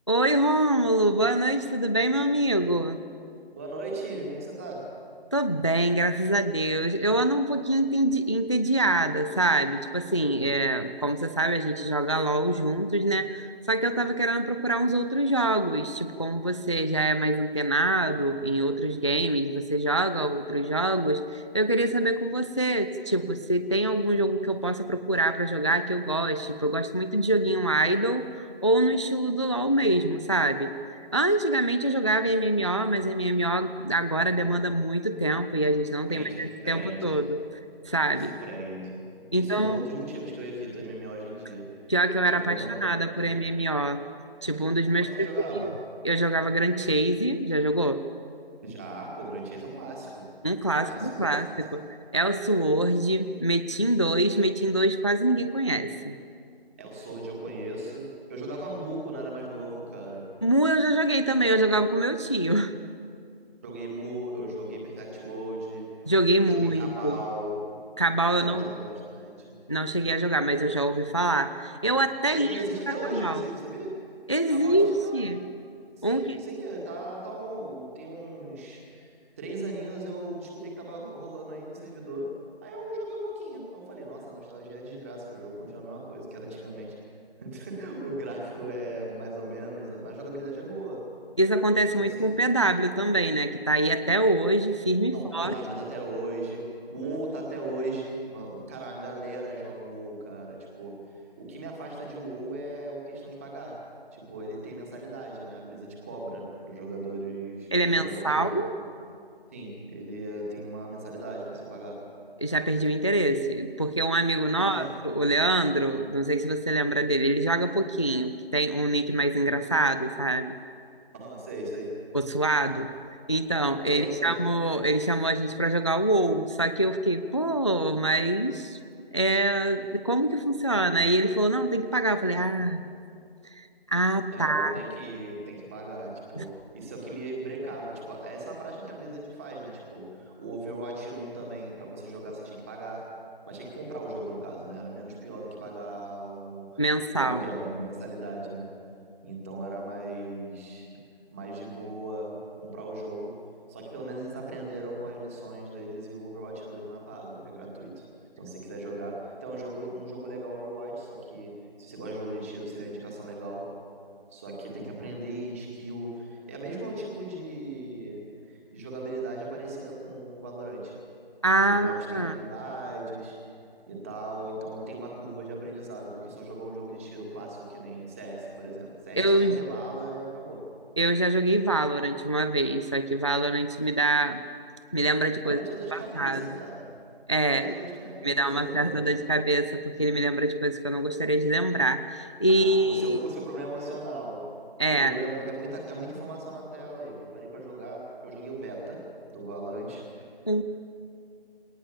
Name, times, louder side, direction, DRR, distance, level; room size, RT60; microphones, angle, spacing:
voice 1, 0.1-3.0 5.3-30.7 31.1-37.6 37.8-38.3 39.3-39.8 41.9-44.0 44.4-45.3 45.6-45.7 46.0-48.0 50.4-51.8 52.1-56.2 60.4-62.7 66.1-67.2 68.0-68.7 69.7-72.6 73.1-73.4 74.3-75.4 76.0-76.4 91.4-95.5 107.7-108.7 112.4-120.5 122.1-122.9 123.3-128.8 129.1-132.9 133.6-134.7 136.4-136.5 146.8-147.4 171.4-172.4 179.2-179.6 181.0-184.4 184.9-185.6 185.9-186.6 187.3-187.7 188.2-193.2 194.8-195.2 200.5-200.6, right 1 dB, 30° left, 11 dB, 0.4 m, -25 dB
voice 2, 3.5-4.9 36.1-37.1 38.1-41.9 42.4-43.6 45.0-45.7 48.6-50.4 50.8-51.4 56.8-60.3 63.6-65.9 66.4-67.7 68.3-69.5 72.3-74.0 74.5-75.5 76.0-87.0 87.4-91.1 91.9-92.3 95.1-103.9 104.1-108.6 109.5-112.1 114.5-115.0 121.1-122.0 123.9-124.4 134.3-143.2 143.5-146.8 147.1-148.8 149.2-150.9 151.3-153.4 153.7-158.0 158.4-163.8 164.3-171.0 171.6-173.4 173.9-180.7 185.4-186.9 187.4-189.3 192.5-194.6 194.9-200.1, right 2 dB, 15° right, -2 dB, 2.1 m, -37 dB
20.5 x 19.0 x 7.0 m, 2.4 s
figure-of-eight pair, 160°, 30 cm